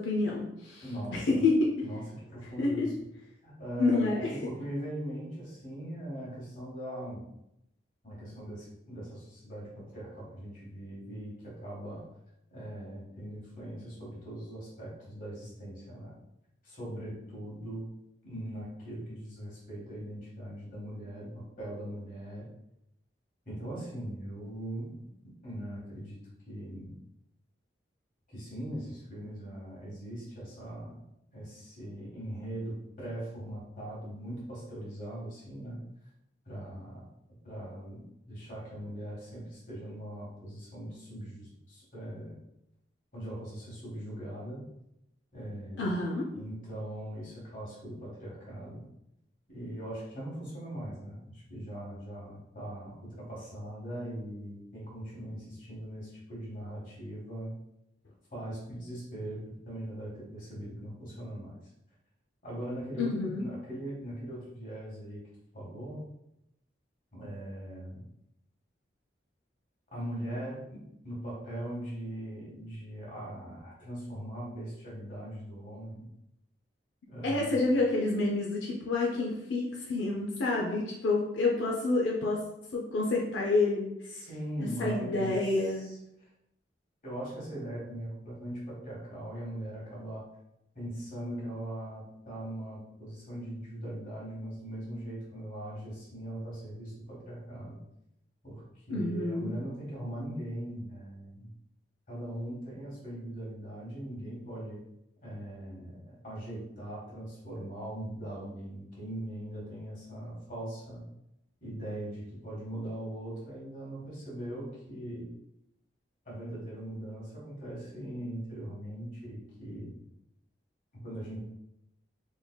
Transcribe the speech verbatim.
Opinião. Nossa, nossa, que profundo isso. Não É, é? o que me vem em mente, assim, é a questão da, a questão desse, dessa sociedade patriarcal que a gente vive e que acaba é, tendo influência sobre todos os aspectos da existência, né? Sobretudo naquilo que diz respeito à identidade da mulher, o papel da mulher. Então, assim, eu né, acredito que, que sim, nesses filmes ah, existe essa, esse enredo pré-formatado, muito pasteurizado, assim, né? Para para deixar que a mulher sempre esteja numa posição de subju é, onde ela possa ser subjugada. Aham. Então, isso é clássico do patriarcado. E eu acho que já não funciona mais, né? Acho que já já está ultrapassada e quem continua insistindo nesse tipo de narrativa faz por desespero, porque também já deve ter percebido que não funciona mais. Agora, naquele outro, Uhum. naquele, naquele outro viés aí que tu falou, é, a mulher no papel de, de a, transformar a bestialidade do homem. É, você já viu aqueles memes do tipo, I can fix him, sabe? Tipo, eu, eu posso, eu posso consertar ele. Sim, Essa ideia. mas eu acho que essa ideia também é completamente patriarcal e a mulher acaba pensando que ela está numa posição de individualidade, mas do mesmo jeito, quando ela age assim, ela está a serviço do patriarcado. Porque a Uhum. mulher não tem que arrumar ninguém, é, cada um tem a sua individualidade, ninguém pode é, ajeitar, transformar ou mudar alguém. Quem ainda tem essa falsa ideia de que pode mudar o outro ainda não percebeu que a verdadeira mudança acontece interiormente, que quando a gente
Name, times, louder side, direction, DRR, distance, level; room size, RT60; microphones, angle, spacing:
voice 1, 0.0-0.8 1.1-1.7 2.6-2.9 3.8-4.4 45.8-46.3 63.0-63.5 77.2-82.4 82.7-83.9 84.8-85.9 98.9-99.5, left 3 dB, 85° left, -2 dB, 0.5 m, -28 dB
voice 2, 0.8-1.4 1.8-2.9 3.4-7.2 8.0-12.0 12.5-16.1 16.6-17.9 18.2-22.5 23.4-25.0 25.4-26.2 26.5-27.0 28.3-31.0 31.3-35.8 36.4-37.0 37.4-42.4 43.1-44.6 45.3-45.9 46.3-48.9 49.5-57.5 58.3-61.6 62.4-65.2 65.5-66.1 67.1-68.0 69.9-76.1 77.1-77.6 84.1-85.3 85.6-86.0 87.0-90.2 90.7-97.8 98.4-101.5 102.1-104.8 105.2-111.1 111.6-115.3 116.2-120.0 120.9-121.4, right 1 dB, 45° left, -5 dB, 1.5 m, -40 dB
3.5 x 3.2 x 2.2 m, 0.84 s
head